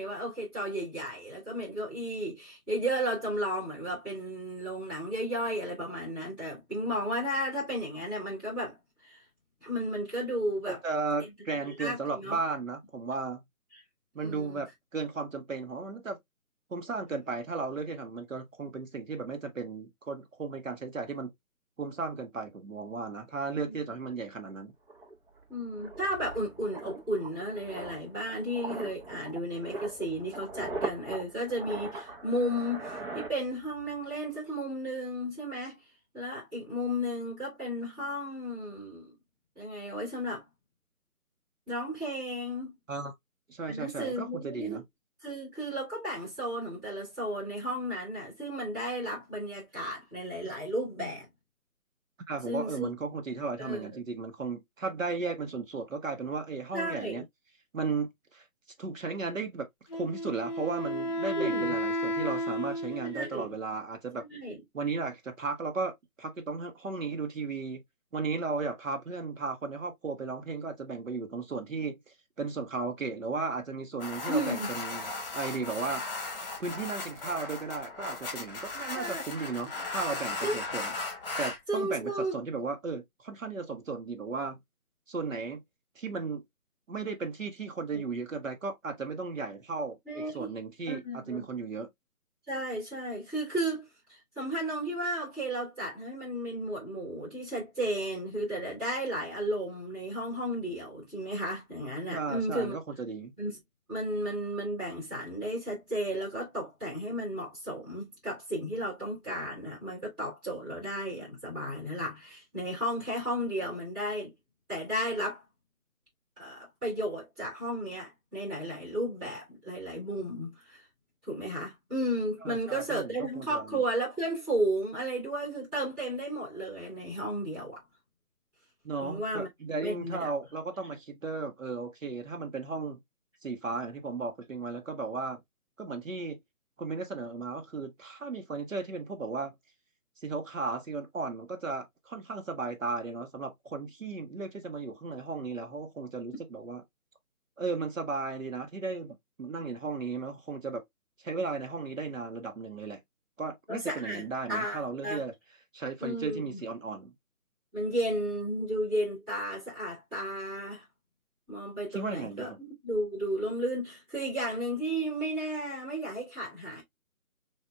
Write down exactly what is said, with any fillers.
ว่าโอเคจอใหญ่ๆแล้วก็มีเก้าอี้เยอะๆเราจำลองเหมือนว่าเป็นโรงหนังย่อยๆอะไรประมาณนั้น แต่ปิงมองว่าถ้าถ้าเป็นอย่างนั้นเนี่ยมันก็แบบ มันมันก็ดูแบก็บจะเอนเตอร์แกรเทนนเกินากสำหไปรับเนาะบ้านนะ ผมว่า มันอืดูแบบมเกินความจำเป็นผมว่ามันน่าจะคุ้มสร้างเกินไป ถ้าเราเลือกที่จะทำมันก็คงเป็นสิ่งที่แบบไม่จำเป็นคนคงเป็นการใช้จ่ายที่มันคุ้มสร้างเกินไปผมมองว่านะ ถ้าเลือกที่จะทำให้มันใหญ่ขนาดนั้น อืมถ้าแบบอุ่นๆอบอุ่นเนอะในหลายๆบ้านที่เคยอ่านดูในแมกกาซีนที่เขาจัดกัน เออ ก็จะมีมุมที่เป็นห้องนั่งเล่นสักมุมหนึ่งใช่ไหมแล้วอีกมุมหนึ่งก็เป็นห้องยังไงไว้สำหรับร้องเพลง เออ ใอ่านหนังช่สือๆๆก็คงจะดีเนาะ คือคือเราก็แบ่งโซนของแต่ละโซนในห้องนั้นน่ะ ซึ่งมันได้รับบรรยากาศในหลาย ๆ รูปแบบ อาผซมึ่งว่าเออซึ่งมันก็คงจริงถ้าเราเอทำอย่างนั้นจอ ริง ๆ มันคงถ้าได้แยกเป็นส่วนๆก็กลายเป็นว่าไอ้ห้อใชงใหญ่เนี้ย่ มันถูกใช้งานได้แบบอืคุ้มที่สุดแล้ว เพราะว่ามันได้แบ่งเป็นหลาย ๆ ส่วนที่เราสามารถใช้งานได้ตลอดเวลา อาจจะแบบใช่วันนี้อยากจะพักเราก็พักอยู่ตรงหห้องนี้ดูทีวี วันนี้เราอยากพาเพื่อนพาคนในครอบครัวไปร้องเพลงก็อาจจะแบ่งไปอยู่ตรงส่วนที่เป็นส่วนคาราโอเกะหรือว่าอาจจะมีส่วนหนึ่งที่เราแบ่งเป็นอะไรดีแบบว่า พื้นที่นั่งกินข้าวด้วยก็ได้ ก็อาจจะเป็นอย่างนี้ก็น่าใช่น่าจะคุ้มดีเนาะถ้าเราแบ่งเป็ซึ่นงส่วนๆแต่ซึ่ต้องงแบ่งเป็นซึ่สังดส่วนที่แบบว่า เออ ค่อนข้างที่จะสมส่วนดีแบบว่า ส่วนไหนที่มันไม่ได้เป็นที่ที่คนจะอยู่เยอะเกินไป ก็อาจจะไม่ต้องใหญ่เท่าใช่อีกส่วนหนึ่งที่เอาจจะมีออ คนอยู่เยอะ ใช่ ๆ คือ คือสำคัญตรงที่ว่า โอเค เราจัดให้มันเป็นหมวดหมู่ที่ชัดเจน คือแต่ละได้หลายอารมณ์ในห้องห้องเดียว จริงไหมคะ อย่างงั้นน่ะ อืม ใช่คือๆมันก็คงจะดี มันสมันมันมันแบ่งสรรได้ชัดเจน แล้วก็ตกแต่งให้มันเหมาะสมกับสิ่งที่เราต้องการน่ะ มันก็ตอบโจทย์เราได้อย่างสบายนั่นแหละ ในห้องแค่ห้องเดียวมันได้ แต่ได้รับ เอ่อ ประโยชน์จากห้องเนี้ย ในหลาย ๆ รูปแบบหลาย ๆ มุม ถูกไหมคะ อืม มันใช่ก็ๆ เสก็ริมได้ก็ทั้คงครอบคจะรัวและเพื่อนฝูงอะไรด้วย คือเติมเต็มได้หมดเลยในห้องเดียวอะ เนาะ ปิงว่าแบบมันแล้วเป็ยิ่นงถ้าเรา แบบ เราก็ต้องมาคิดด้วยแบบ เออ โอเค ถ้ามันเป็นห้องสีฟ้าอย่างที่ผมบอกคุณปิงไว้ แล้วก็แบบว่า ก็เหมือนที่คุณปิงได้เสนอมา ก็คือถ้ามีเฟอร์นิเชอร์ที่เป็นพวกแบบว่า สีขาวๆ สีอ่อน ๆ มันก็จะค่อนข้างสบายตาดีเนาะสำหรับคนที่เลือกที่จะมาอยู่ข้างในห้องนี้แล้วเขาก็คงจะรู้สึกแบบว่า เออ มันสบายดีนะที่ได้แบบมานั่งอยู่ในห้องนี้ มันก็คงจะแบบใช้เวลาในห้องนี้ได้นานระดับหนึ่งเลยแหละ ก็ก็น่าจะเป็นอย่าสะอางดนั้นได้ตา มั้งถ้าเราเลือกที่จะใช้เฟอือร์นิเชอร์ที่มีสีม อ่อน ๆ มันเย็น ดูเย็นตา สะอาดตา มองไปคติดรงว่าไหนอย่างงั้นกด็ครับ ดู ดูร่มรื่น คืออีกอย่างหนึ่งที่ไม่น่า ไม่อยากให้ขาดหาย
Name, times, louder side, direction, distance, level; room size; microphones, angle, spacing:
voice 1, 0.0-9.2 9.6-10.8 11.2-11.3 11.6-12.4 13.7-13.8 14.2-14.6 23.7-23.8 25.5-35.9 36.1-39.1 39.5-40.4 41.7-42.7 43.7-44.8 45.2-51.3 52.4-52.9 53.6-54.0 56.7-57.2 61.3-61.7 63.0-63.5 64.3-64.6 74.3-74.7 78.9-79.2 80.4-80.6 81.7-82.4 87.9-88.0 90.1-90.5 90.9-91.4 92.5-102.8 103.4-103.6 103.9-114.3 114.7-115.4 116.4-120.9 121.2-127.8 129.0-129.5 129.8-130.3 153.7-155.2 156.0-156.6 157.7-160.8 161.5-166.8, right 1 dB, 5° right, 1.2 m, -34 dB
voice 2, 10.7-13.4 14.1-16.2 16.7-21.3 21.8-24.7 42.9-43.1 43.5-44.8 52.3-57.2 57.7-58.4 58.8-59.7 59.9-64.2 64.7-67.8 68.1-72.0 72.4-76.0 76.6-80.9 81.4-84.6 85.1-85.6 85.9-86.4 86.9-91.9 102.1-103.3 122.4-123.8 128.8-133.0 133.4-135.4 135.8-136.4 136.8-139.5 140.2-146.8 147.6-150.8 151.2-153.0 153.4-155.3 155.7-157.1 161.9-162.6, right 4 dB, 60° right, 1.2 m, -35 dB
sound 1, 24.5-24.6 24.9-33.9 34.2-34.5, right 2 dB, 40° right, 1.2 m, -41 dB
Wind instrument woodwind instrument, 59.9-63.5, equal, 20° left, 1.2 m, -33 dB
sound 2, 74.0-81.6, left 3 dB, 40° left, 1.3 m, -37 dB
5.9 x 2.7 x 2.2 m
figure-of-eight pair, 160°, 44 cm